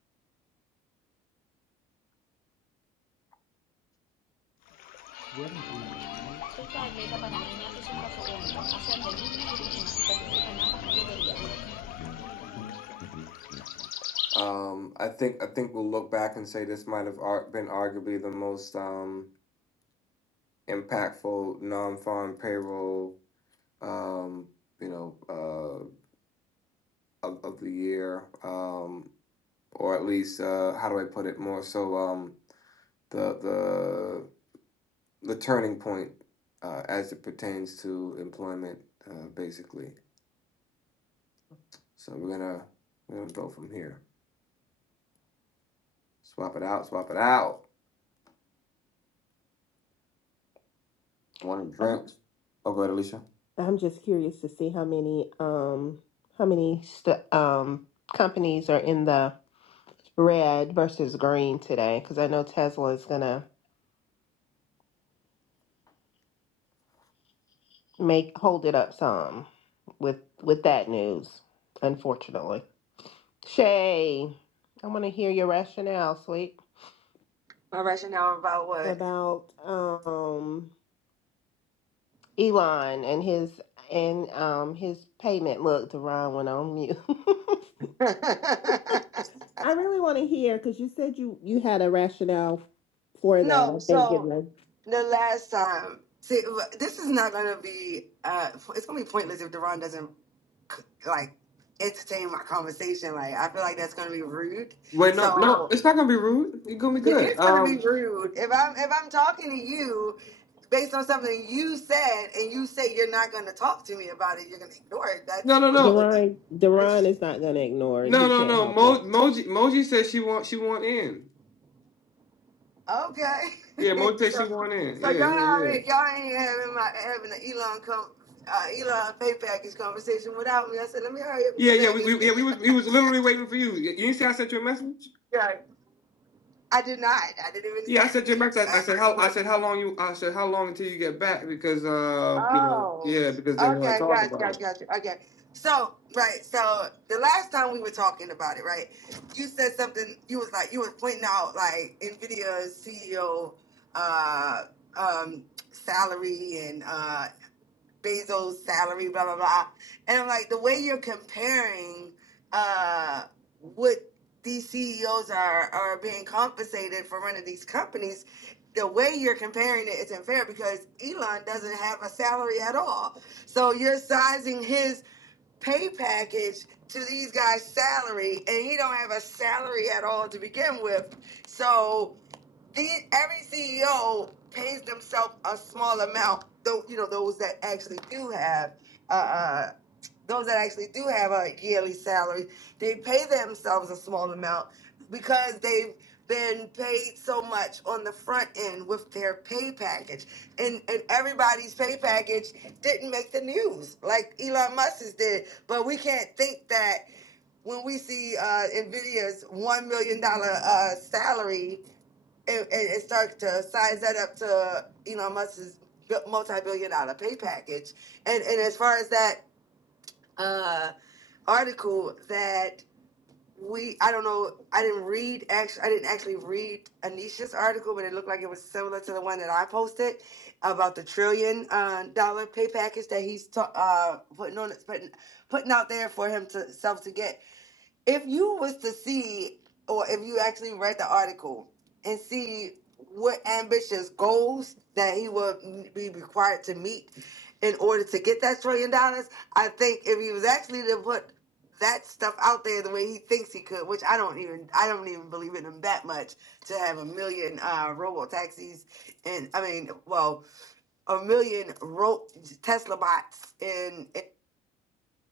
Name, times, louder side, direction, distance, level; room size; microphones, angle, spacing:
sound 1, 4.8-14.5, left 13 dB, 70° left, 0.9 m, -33 dB
voice 1, 14.3-19.2 20.7-23.1 23.8-24.4 24.8-25.9 27.2-29.0 29.7-32.3 33.1-34.3 35.2-36.1 36.6-38.8 39.1-39.9 42.1-42.6 43.1-43.9 46.4-47.6 51.4-52.0 52.6-53.2 104.9-107.7 115.4-116.0 118.0-121.2 123.8-125.8 131.6-134.9 137.9-144.5, left 4 dB, 25° left, 1.4 m, -26 dB
voice 2, 53.6-54.3 54.6-56.0 56.4-57.8 58.1-59.3 59.7-59.8 60.2-63.4 68.0-69.5 70.0-70.2 70.4-71.4 71.8-72.6 73.0-74.3 74.8-76.5 76.8-76.9 78.8-80.7 82.4-87.9 88.9-89.0 89.6-92.6 93.2-94.4 115.8-119.0, left 10 dB, 40° left, 0.4 m, -26 dB
voice 3, 77.7-78.9 88.0-89.2 89.6-89.7 93.4-94.2 94.9-96.0 96.2-100.1 100.7-101.3 101.8-105.7 107.0-110.4 110.7-115.4 115.7-115.8 116.8-116.9 122.9-123.7 124.0-124.5 125.0-128.1 128.5-132.1 135.3-135.6 136.7-137.9 138.6-138.8 139.2-139.3 142.4-143.1 143.6-145.2 145.5-153.5 153.9-154.7 154.9-155.4 155.7-157.3 158.0-162.1 162.5-163.3 163.6-164.0 164.4-175.3 175.6-182.1 182.7-186.4 186.6-189.7 190.3-195.9 196.3-207.3 207.6-211.8 212.5-215.7 216.1-219.4 220.4-220.9 221.5-222.7 223.6-226.8 227.0-237.7 238.1-239.5 239.9-241.6 242.0-242.7 243.1-251.2 251.8-260.7 261.1-263.2 263.6-264.2, right 5 dB, 20° right, 0.8 m, -28 dB
14.0 x 5.0 x 2.7 m
supercardioid pair, 100°, 15 cm